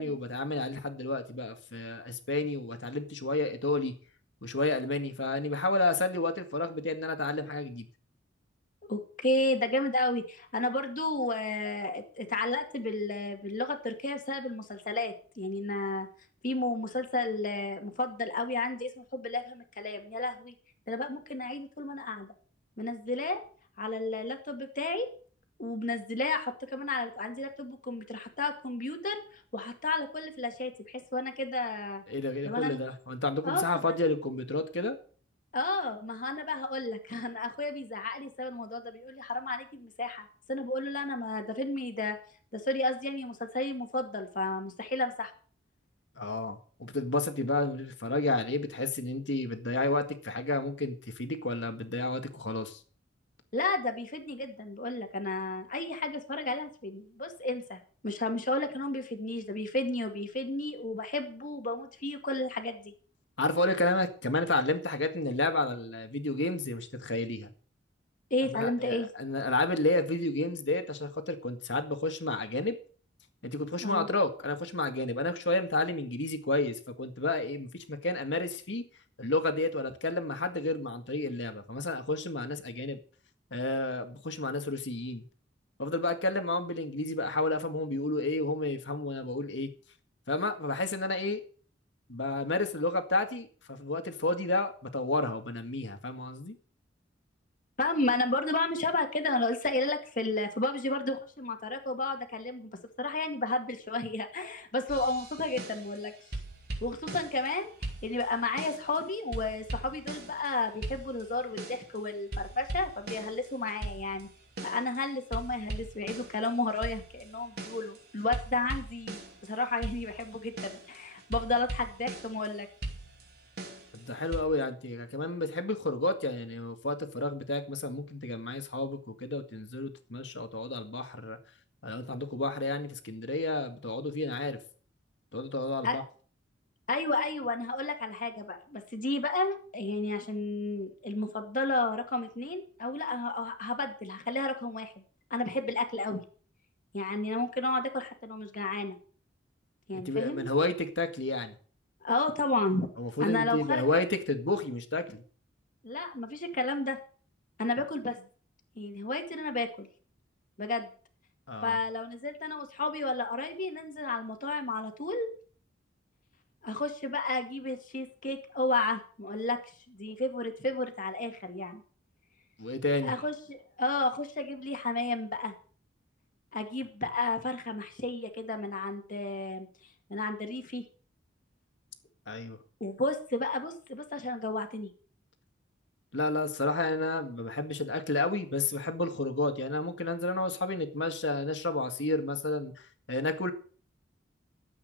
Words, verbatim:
وبتعامل عليه لحد دلوقتي بقى في اسباني، واتعلمت شويه ايطالي وشويه الماني، فاني بحاول اسلي وقت الفراغ بتاعي ان انا اتعلم حاجه جديده. اوكي، ده جامد قوي. انا برضو آه، اتعلقت بال- باللغه التركيه بسبب المسلسلات. يعني انا في م- مسلسل آه، مفضل قوي عندي اسمه حب لا يفهم الكلام. يا لهوي، ده انا بقى ممكن اعيده طول ما انا قاعده، منزلاه على اللابتوب بتاعي، ومنزلاه احطه كمان على عندي لابتوب وكمبيوتر، حطها على الكمبيوتر وحطها على كل فلاشاتي، بحيث وانا كده ايه ده ايه ده لو كل انا ده؟ هو انت عندكم اه مساحه فاضيه للكمبيوترات كده؟ اه ما هو انا بقى هقول لك انا اخويا بيزعق لي بسبب الموضوع ده، بيقول لي حرام عليكي المساحه، بس انا بقول له لا، انا ما ده فيلمي ده، ده سوري قصدي يعني مسلسلي المفضل، فمستحيل امسحه. اه، وبتتبسطي بقى لما بتتفرجي عليه؟ بتحسي ان انت بتضيعي وقتك في حاجه ممكن تفيدك، ولا بتضيعي وقتك وخلاص؟ لا، ده بيفيدني جدا، بقول لك انا اي حاجه اتفرج عليها هتفيدني. بص انسى، مش ه- مش هقول لك ان هو ما بيفيدنيش، ده بيفيدني وبيفيدني وبحبه وبموت فيه وكل الحاجات دي. عارف اقول لك انا كمان اتعلمت حاجات من اللعب على الفيديو جيمز مش تتخيليها. ايه انا اتعلمت ايه؟ انا الالعاب اللي هي فيديو جيمز ديت عشان خاطر كنت ساعات بخش مع اجانب. انت كنت بتخش مع اه. اتراك، انا بخش مع اجانب، انا شويه متعلم انجليزي كويس، فكنت بقى ايه، مفيش مكان امارس فيه اللغه ديت ولا اتكلم مع حد غير مع عن طريق اللعبه. فمثلا اخش مع ناس اجانب، آه بخش مع ناس روسيين، بفضل بقى اتكلم معاهم بالانجليزي، بقى احاول افهم هم بيقولوا ايه وهم يفهموا انا بقول ايه. فما فبحس ان انا ايه، بمارس اللغه بتاعتي، ففي الوقت الفاضي ده بطورها وبنميها. فاهم قصدي؟ فاهمة، انا برضو بعمل شبه كده. انا لسه قايله لك في ال... في بابجي برضو بخش مع طريقه وبقعد اكلمهم، بس بصراحه يعني بهبل شويه بس ببقى مبسوطه جدا ما اقولكش. وخصوصا كمان ان بقى معايا صحابي، وصحابي دول بقى بيحبوا الهزار والضحك والفرفشه، فبيهلسوا معايا يعني. انا هلس وهم يهلسوا، يعيدوا كلام ورايا كانهم بيقولوا. الوقت ده عندي بصراحه يعني بحبه جدا، بفضل اضحك ضحك ما اقولكش. طب ده حلو قوي. يعني انت كمان بتحبي الخروجات؟ يعني يعني في وقت الفراغ بتاعك مثلا ممكن تجمعي اصحابك وكده وتنزلوا تتمشوا او تقعدوا على البحر؟ لو انت عندكم بحر يعني في اسكندرية بتقعدوا فيه، انا عارف تقعدوا تقعدوا على البحر. ايوه ايوه، انا هقول لك على حاجه بقى، بس دي بقى يعني عشان المفضله رقم اتنين، او لا ه- هبدل هخليها رقم واحد. انا بحب الاكل قوي، يعني انا ممكن اقعد اكل حتى لو مش جعانه، يعني انت ب- من فاهم. هوايتك تاكلي يعني؟ اه طبعا. هو المفروض ان انا انت لو خارج، هوايتك تطبخي مش تاكلي. لا مفيش الكلام ده، انا باكل بس، يعني هوايتي ان انا باكل بجد. اه. فلو نزلت انا واصحابي ولا قرايبي ننزل على المطاعم على طول، اخش بقى اجيب التشيز كيك، اوعى ما اقولكش دي فيفورت فيفورت على الاخر يعني. وايه تاني؟ اخش اه اخش اجيب لي حمام بقى، اجيب بقى فرخه محشيه كده من عند من عند ريفي. ايوه. وبص بقى، بص بص عشان جوعتني. لا لا، الصراحة يعني أنا ما بحبش الأكل قوي، بس بحب الخروجات. يعني أنا ممكن أنزل أنا وأصحابي نتمشى، نشرب عصير مثلا، آه، ناكل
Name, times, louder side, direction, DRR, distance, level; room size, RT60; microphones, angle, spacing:
voice 1, 0.0-3.9 4.4-7.9 32.1-35.0 46.2-52.8 63.4-67.5 68.5-72.8 73.4-78.8 79.2-83.0 83.5-85.2 85.8-89.7 90.3-91.4 92.1-96.6 123.9-131.4 131.8-134.6 135.3-136.0 149.9-151.5 153.0-155.2 161.5-161.8 172.6-173.1 182.3-182.6 186.1-192.7 193.1-193.5, left 2 dB, 85° left, 7 dB, 1.9 m, -31 dB
voice 2, 8.9-16.1 16.4-20.5 20.9-22.3 22.8-23.4 23.8-25.1 25.6-32.0 32.4-32.8 33.4-33.6 35.5-42.2 42.5-45.3 53.5-62.9 68.3-69.1 73.8-74.1 97.8-102.7 103.0-106.1 106.8-114.3 114.6-122.7 135.8-136.0 136.9-144.9 145.3-146.2 146.9-149.0 149.9-150.4 152.0-152.9 153.2-153.8 155.8-157.0 157.6-158.2 158.8-159.9 160.6-160.9 161.6-165.3 166.6-169.6 169.9-171.8 173.0-175.5 176.5-179.7 180.1-180.8 182.8-184.9, left 2 dB, 45° left, 5 dB, 2.2 m, -32 dB
sound 1, 104.9-106.0 106.3-107.5 107.8-109.0 109.3-110.5 110.8-112.0 112.3-115.0 115.3-119.5 119.8-122.5 122.8-124.4, right 2 dB, 60° right, 3.0 m, -40 dB
13.0 x 8.7 x 6.6 m, 0.42 s
head